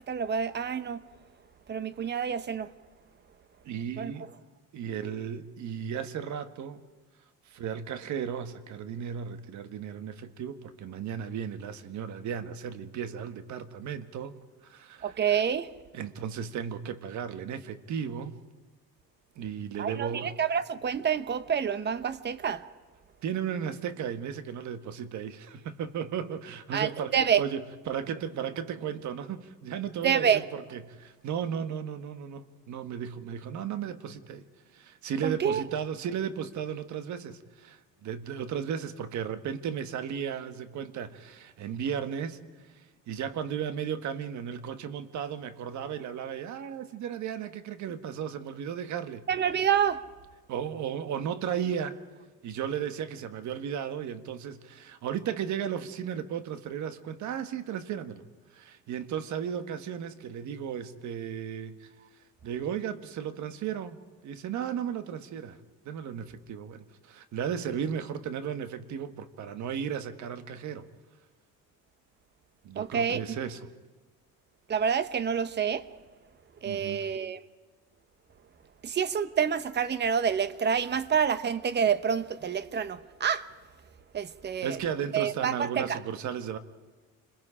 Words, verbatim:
Le voy a decir, ay, no, pero mi cuñada ya cenó. Y, Bueno, pues, y, el, y hace rato fui al cajero a sacar dinero, a retirar dinero en efectivo, porque mañana viene la señora Diana a hacer limpieza al departamento. ok. Entonces tengo que pagarle en efectivo y le Ay, no, dile que debo. abra su cuenta en Coppel o en Banco Azteca. Tiene una en Azteca y me dice que no le deposite ahí. O sea, Ay, para- oye, debe, ¿para qué te, para qué te cuento, no? Ya no te voy a decir por debe. qué. No, no, no, no, no, no, no. No, me dijo, me dijo, no, no me deposite ahí. Sí le he ¿Por qué? depositado, sí le he depositado en otras veces. De, de otras veces, porque de repente me salía, haz de cuenta, en viernes, y ya cuando iba a medio camino en el coche montado, me acordaba y le hablaba, y, ah, señora Diana, ¿qué cree que me pasó? Se me olvidó dejarle. ¡Se me olvidó! O, o- o no traía y yo le decía que se me había olvidado y entonces, ahorita que llega a la oficina le puedo transferir a su cuenta, ah, sí, transfiéramelo. Y entonces ha habido ocasiones que le digo, este, le digo, oiga, pues se lo transfiero. Y dice, no, no me lo transfiera, démelo en efectivo. Bueno, pues, le ha de servir mejor tenerlo en efectivo por- para no ir a sacar al cajero. Yo Ok, creo que es eso. la verdad es que no lo sé. Ujú. Eh, sí es un tema sacar dinero de Electra y más para la gente que de pronto, de Electra no, Es que este, adentro de están Banco algunas Azteca. sucursales de...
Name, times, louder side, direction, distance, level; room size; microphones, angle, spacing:
voice 1, 0.1-1.0 1.7-2.7 4.0-4.1 15.0-15.7 19.8-22.6 26.7-27.4 30.0-30.4 35.2-35.6 49.3-50.0 72.8-73.2 74.7-75.8 76.6-77.4 78.8-83.5 84.1-84.8 85.1-86.0, right 7 dB, 30° right, 0.9 m, -28 dB
voice 2, 3.6-4.3 4.7-6.8 7.5-14.3 14.6-15.1 15.9-18.3 19.4-20.3 23.2-34.4 34.7-42.4 43.1-49.3 50.5-52.0 52.4-58.2 58.5-61.9 62.4-64.0 64.2-65.6 65.8-70.9 72.6-73.7 76.6-77.0 84.6-86.6, right 8 dB, 55° right, 1.4 m, -35 dB
29.0 x 21.5 x 5.0 m
cardioid pair, 140°, 35 cm